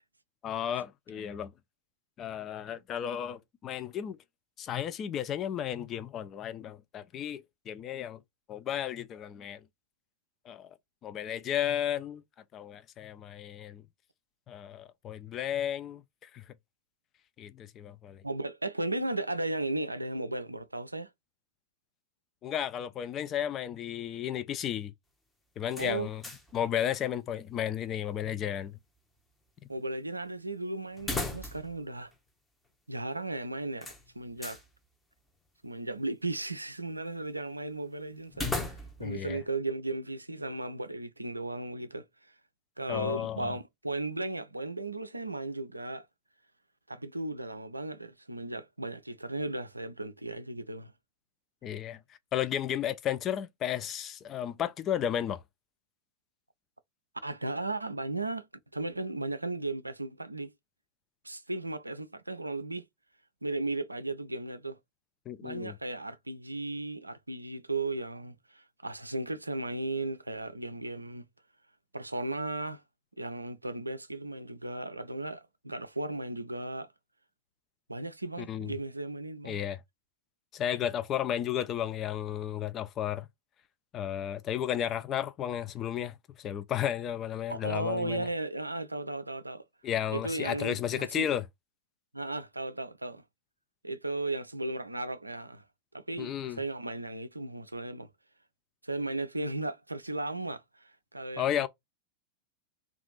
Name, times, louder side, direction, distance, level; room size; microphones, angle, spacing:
voice 1, 0.4-1.5 2.2-4.2 4.6-8.2 8.5-9.6 10.5-10.8 11.0-12.2 12.5-13.8 14.5-16.0 16.3-16.4 17.4-18.2 22.4-24.9 25.6-26.2 26.5-28.8 39.0-39.4 42.9-43.5 51.6-52.0 52.3-55.4 65.3-65.7 78.4-78.8 79.4-79.8 80.5-83.3 83.9-88.3 89.8-91.4 96.2-96.6 101.4-101.7, left 10 dB, 30° left, 0.3 m, -33 dB
voice 2, 18.2-21.1 25.8-26.1 29.7-32.1 32.9-34.6 35.6-38.5 39.0-42.3 42.8-46.1 46.9-50.9 57.2-58.5 58.7-60.5 61.2-62.9 63.4-64.8 65.4-71.3 71.9-72.8 73.2-76.9 77.9-79.6 87.5-89.7 90.1-91.3 92.1-93.2 93.8-95.6 95.9-98.1 98.8-101.7, right 2 dB, 85° right, 0.3 m, -36 dB
sound 1, 25.7-26.6 26.9-27.0 31.0-31.8 32.1-32.2 33.8-34.7 38.3-39.2, left 2 dB, 10° left, 0.7 m, -36 dB
2.5 x 2.3 x 4.0 m
figure-of-eight pair, 90°, 0 cm